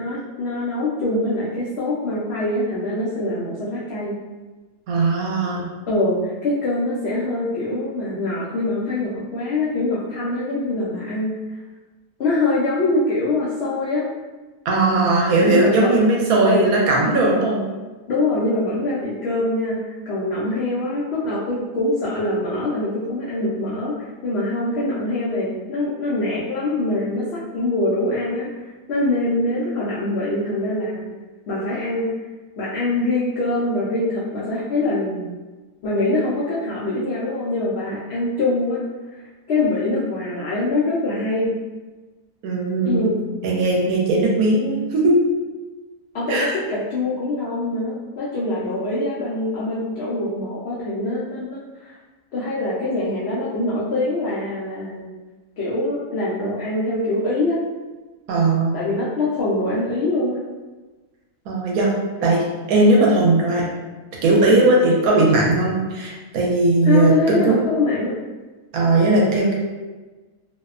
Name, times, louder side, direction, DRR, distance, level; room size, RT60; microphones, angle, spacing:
voice 1, 0.0-4.2 5.9-11.4 12.2-14.1 15.4-16.0 16.4-16.7 18.1-28.6 28.9-31.0 31.5-32.1 32.6-35.3 35.8-38.8 39.5-41.5 42.8-43.2 46.1-51.9 52.3-55.1 55.6-57.6 58.7-60.4 66.8-68.2, left 2 dB, 80° left, -7 dB, 0.5 m, -24 dB
voice 2, 4.9-5.7 14.7-17.6 42.4-43.0 43.4-45.2 46.3-46.5 58.3-58.7 61.5-61.9 62.2-63.6 64.2-67.6 68.7-69.5, right 2 dB, 75° right, -3 dB, 1.0 m, -18 dB
2.7 x 2.1 x 2.3 m, 1.2 s
omnidirectional pair, 1.6 m